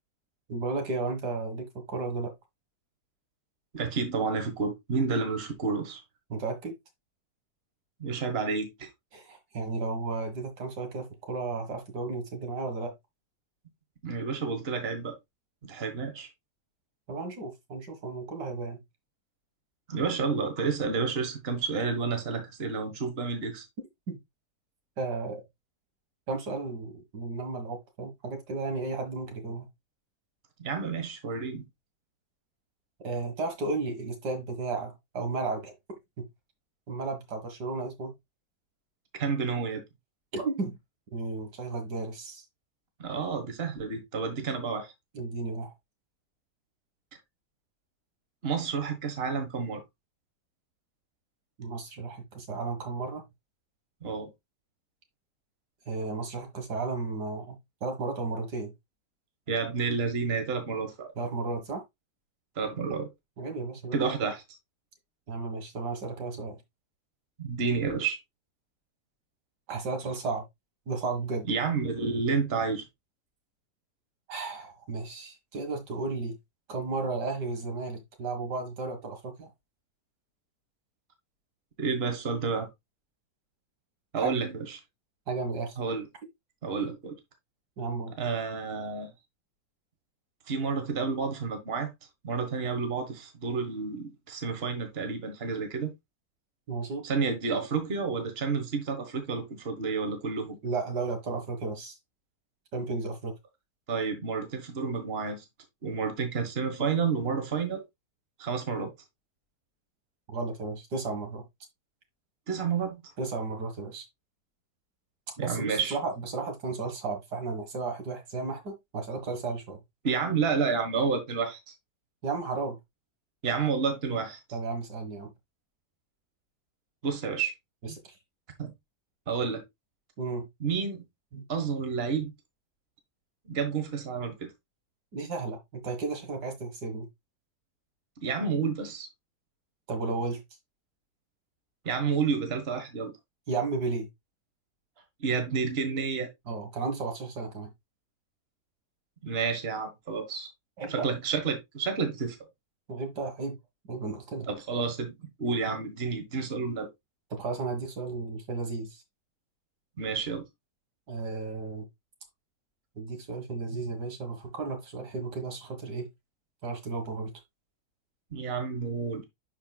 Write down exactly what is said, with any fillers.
بقولك ايه، هو انت ليك في الكورة ولا لأ؟ أكيد طبعا ليا في الكورة، مين ده اللي ملوش في الكورة أصلا؟ متأكد؟ مش عيب عليك. يعني لو اديتك كام سؤال كده في الكورة هتعرف تجاوبني وتسد معايا ولا لأ؟ يا باشا قلت لك عيب بقى، ما تحرجناش. طب هنشوف هنشوف من كله هيبان. يا باشا يلا أنت اسأل يا باشا، اسأل كام سؤال وأنا أسألك أسئلة ونشوف بقى مين اللي يكسب. آه، كام سؤال من لما العبط فاهم حاجات كده، يعني أي حد ممكن يجاوبها. يا عم ماشي وريني. آه، تعرف تقول لي الاستاد بتاع أو ملعب الملعب بتاع برشلونة اسمه؟ كام بنو يا ابني؟ مم، شكلك دارس. آه دي سهلة دي، طب أديك أنا بقى واحد. اديني واحد. مصر راحت كأس عالم كام مرة؟ مصر راحت كأس العالم كام مرة؟ آه. آه، مصر راحت كأس العالم آه، ثلاث مرات أو مرتين. يا ابن الذين هي ثلاث مرات فعلا. ثلاث مرات صح؟ ثلاث مرات. عيب يا باشا كده بقى. واحدة واحدة. يا عم ماشي، طب أنا هسألك كده سؤال. اديني يا باشا. هسألك سؤال صعب. ده صعب بجد. يا عم اللي أنت عايزه. ماشي، تقدر تقول لي كم مرة الأهلي والزمالك لعبوا بعض في دوري أبطال أفريقيا؟ إيه بقى السؤال ده بقى؟ هقول حاجة لك يا باشا. حاجة من الآخر. هقول لك هقول لك هقول لك يا عم. آه. في مرة كده قابلوا بعض في المجموعات، مرة تانية قابلوا بعض في دور السيمي فاينال تقريبا، حاجة زي كده. ماشي. ثانية دي أفريقيا ولا الشامبيونز ليج بتاعت أفريقيا ولا الكونفدرالية ولا كلهم؟ لا، دوري أبطال أفريقيا بس. شامبيونز أفريقيا. طيب مرتين في دور المجموعات، ومرتين كان سيمي فاينال ومرة فاينال. خمس مرات. غلط يا باشا، تسع مرات. تسع مرات. تسع مرات يا باشا. يا بس عم بس ماشي. بصراحة بصراحة كان سؤال صعب، فاحنا هنحسبها واحد واحد زي ما احنا، وهسألك سؤال سهل شوية. يا عم لا لا يا عم، هو اتنين واحد. يا عم حرام. يا عم والله اتنين واحد. طب يا عم اسألني يا عم. بص يا باشا. اسأل. هقول لك. مم. مين أصغر لعيب جاب جون في كأس العالم كده؟ دي سهلة، انت كده شكلك عايز تكسبني. يا عم قول بس. طب ولو قلت؟ يا عم قول يبقى تلاتة واحد يلا. يا عم بيليه. يا ابن الجنية. اه، كان عنده سبعتاشر سنة كمان. ماشي يا عم خلاص. عيب بقى. شكلك شكلك شكلك بتفهم. عيب بقى، عيب. عيب، انا قلت طب لك. خلاص. قول يا عم، اديني اديني سؤال والنبي. طب خلاص، انا هديك سؤال في اللذيذ. ماشي يلا. آه، هديك سؤال في اللذيذ يا باشا، بفكر لك في سؤال حلو كده عشان خاطر ايه تعرف تجاوبه برضه. يا عم قول.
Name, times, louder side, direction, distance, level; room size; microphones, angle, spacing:
voice 1, 0.5-2.3 6.3-6.8 9.1-12.9 17.1-18.8 24.1-24.2 25.0-25.4 26.3-29.7 33.0-35.7 36.9-38.1 40.3-40.8 41.1-42.4 45.1-45.7 51.6-53.2 55.9-58.7 61.2-61.8 63.4-64.0 65.3-66.6 69.7-70.4 70.9-71.5 74.3-76.4 76.7-79.5 84.2-84.4 85.3-85.8 86.8-86.9 87.8-88.2 96.7-97.1 100.6-102.0 102.7-103.3 110.3-111.4 113.2-114.1 115.4-119.8 122.2-122.8 124.5-125.3 127.8-128.0 130.2-130.5 131.3-131.4 135.1-137.1 139.9-140.4 143.5-144.1 146.5-147.7 150.8-151.1 152.9-153.6 153.9-154.5 157.3-159.0 161.1-161.9 163.0-166.1 166.6-167.3, right 3 dB, 75° right, 2.2 m, -33 dB
voice 2, 3.7-6.0 8.0-8.9 14.0-15.1 15.6-16.3 19.9-23.6 30.6-31.6 39.1-39.8 43.0-44.9 48.4-49.8 54.0-54.3 59.5-61.1 62.6-63.1 63.9-64.4 67.4-68.2 71.5-72.8 81.8-82.7 84.1-84.6 85.8-86.1 86.6-87.1 88.2-89.1 90.5-91.9 92.2-95.9 97.0-100.6 103.9-105.4 105.8-107.8 108.4-108.9 112.5-113.0 115.4-116.0 120.0-121.6 123.4-124.4 127.0-127.5 128.6-128.7 129.3-129.6 130.6-131.0 131.5-132.3 133.5-134.5 138.2-139.1 141.8-143.1 145.2-146.3 149.2-150.5 150.9-152.4 154.5-155.1 155.4-156.9 160.0-160.4 168.3-169.3, right 5 dB, 40° right, 1.6 m, -30 dB
11.5 x 4.7 x 2.3 m
omnidirectional pair, 1.8 m